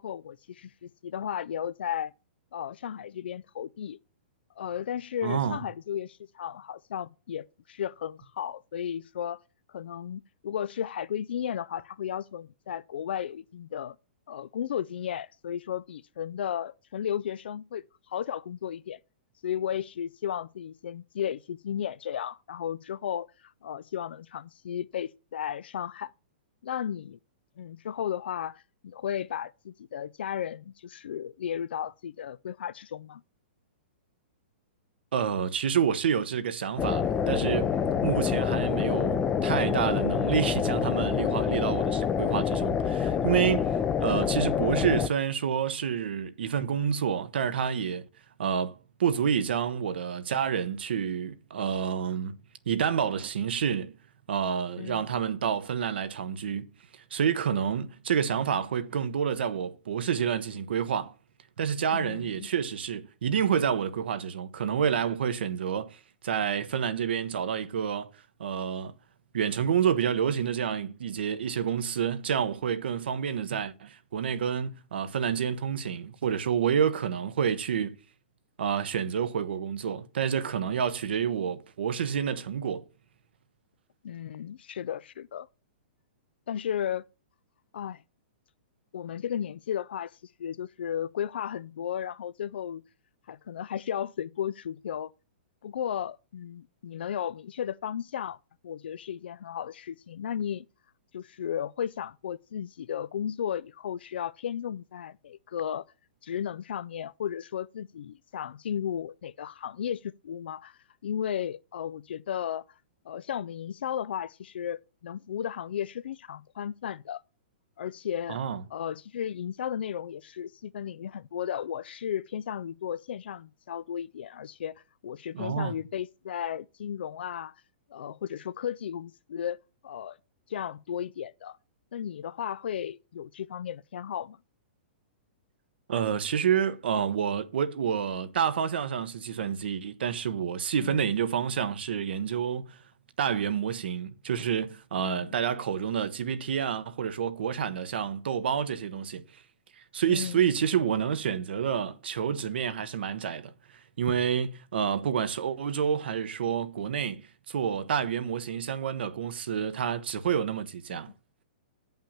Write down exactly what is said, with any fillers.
括我其实实习的话，也有在呃上海这边投递，呃，但是上海哦，的就业市场好像也不是很好，所以说可能如果是海归经验的话，他会要求你在国外有一定的呃工作经验，所以说比纯的纯留学生会好找工作一点。所以我也是希望自己先积累一些经验，这样，然后之后呃希望能长期 base 在上海。那你嗯之后的话，你会把自己的家人就是列入到自己的规划之中吗？呃，其实我是有这个想法，但是目前还没有太大的能力将他们列化列到我的这个规划之中。因为呃，其实博士虽然说是一份工作，但是它也呃不足以将我的家人去呃以担保的形式呃让嗯他们到芬兰来长居，所以可能这个想法会更多的在我博士阶段进行规划。但是家人嗯也确实是一定会在我的规划之中，可能未来我会选择在芬兰这边找到一个呃远程工作比较流行的这样一节一些公司，这样我会更方便的在国内跟呃芬兰之间通勤，或者说我也有可能会去呃选择回国工作，但是这可能要取决于我博士之间的成果。嗯，是的，是的，但是，哎，我们这个年纪的话，其实就是规划很多，然后最后还可能还是要随波逐流。不过，嗯，你能有明确的方向，然后我觉得是一件很好的事情。那你就是会想过自己的工作以后是要偏重在哪个职能上面，或者说自己想进入哪个行业去服务吗？因为呃，我觉得呃，像我们营销的话，其实能服务的行业是非常宽泛的。而且哦呃，其实营销的内容也是细分领域很多的。我是偏向于做线上营销多一点，而且我是偏向于 哦 base 在金融啊，呃，或者说科技公司，呃，这样多一点的。那你的话会有这方面的偏好吗？呃，其实呃，我我我大方向上是计算机，但是我细分的研究方向是研究大语言模型，就是呃大家口中的 G P T 啊，或者说国产的像豆包这些东西。所以，所以嗯其实我能选择的求职面还是蛮窄的，因为呃，不管是欧洲还是说国内做大语言模型相关的公司，它只会有那么几家。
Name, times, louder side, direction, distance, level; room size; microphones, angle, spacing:
voice 1, 0.0-2.1 2.5-4.0 4.6-9.4 9.7-14.0 14.3-19.0 19.4-26.1 26.6-27.2 27.6-33.2 54.8-55.1 61.9-62.5 84.0-85.5 86.5-87.1 87.7-88.0 88.9-92.8 93.3-95.1 95.6-98.4 98.6-100.7 101.1-105.8 106.2-112.6 113.1-117.2 117.8-118.4 118.7-124.7 125.0-127.6 127.9-129.6 129.8-130.2 130.5-131.6 131.9-134.4 140.8-141.1 145.0-145.3 150.1-150.4 160.9-161.0, left 9 dB, 75° left, 0.4 m, -34 dB
voice 2, 5.2-5.6 35.1-37.7 38.0-43.7 44.0-48.1 48.4-52.4 52.7-53.9 54.3-56.7 57.1-61.1 61.6-68.1 68.4-68.9 69.3-78.0 78.6-82.8 118.3-118.6 125.3-125.8 135.9-142.8 143.2-149.2 149.9-153.5 154.0-161.1, right 8 dB, 75° right, 1.0 m, -28 dB
sound 1, 36.8-45.1, left 7 dB, 15° left, 0.5 m, -27 dB
8.6 x 5.5 x 7.4 m
hypercardioid pair, 150°, 6 cm